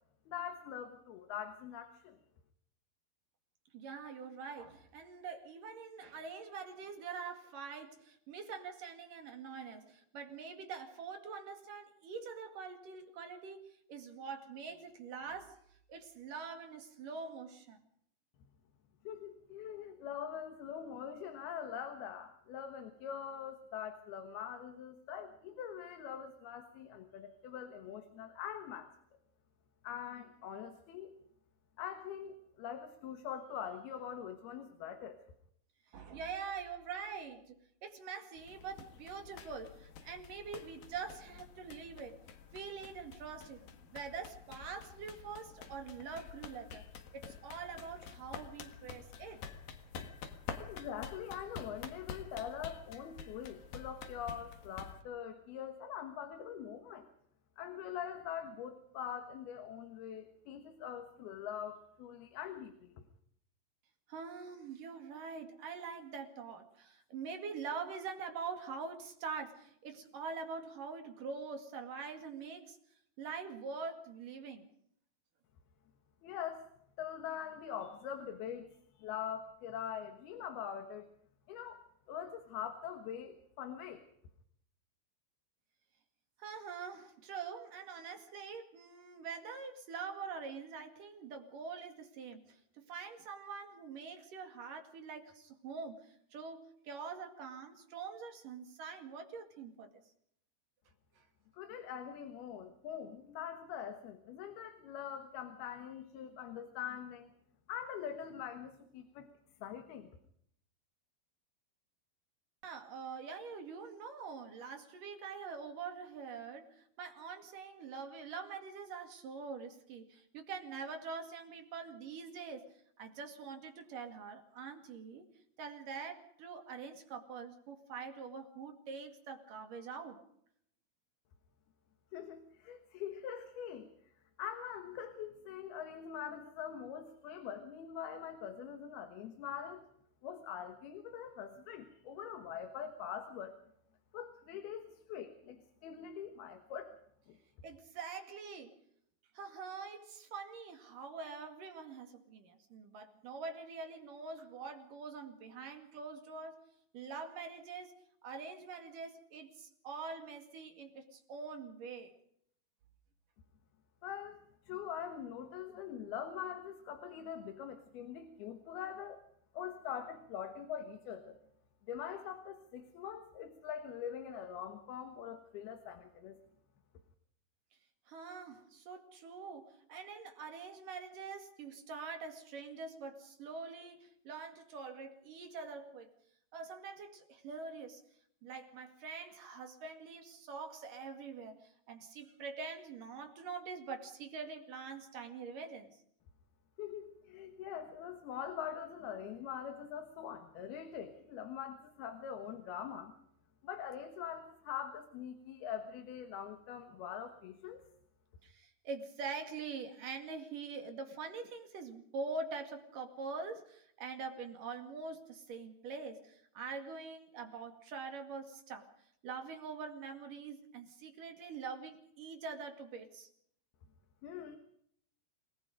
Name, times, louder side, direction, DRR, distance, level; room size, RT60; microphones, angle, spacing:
voice 1, 0.3-2.2 19.0-28.9 29.8-31.1 31.8-35.2 50.0-50.1 50.6-57.1 57.6-62.9 76.2-76.7 77.0-81.1 81.5-81.8 82.1-84.0 101.5-107.3 107.7-109.3 109.6-110.1 132.1-133.9 134.4-139.9 140.2-143.5 144.1-146.9 147.3-147.4 164.0-169.2 169.5-171.4 171.9-176.4 196.8-203.1 203.6-207.8 224.2-224.6, left 9 dB, 90° left, 7 dB, 3.4 m, -43 dB
voice 2, 3.7-15.6 15.9-17.8 35.9-42.2 42.5-43.7 43.9-46.8 47.1-49.4 64.1-72.8 73.2-74.7 86.4-99.9 101.2-101.3 112.6-122.7 123.0-125.3 125.6-130.2 147.6-148.7 149.4-156.6 156.9-157.9 158.2-162.1 178.1-186.1 186.5-188.0 188.4-196.0 208.4-218.9 219.2-223.3, right 5 dB, 65° right, 6 dB, 3.7 m, -44 dB
sound 1, 38.4-55.0, left 6 dB, 70° left, 3.4 m, -49 dB
28.5 x 19.0 x 5.2 m, 0.69 s
omnidirectional pair, 4.3 m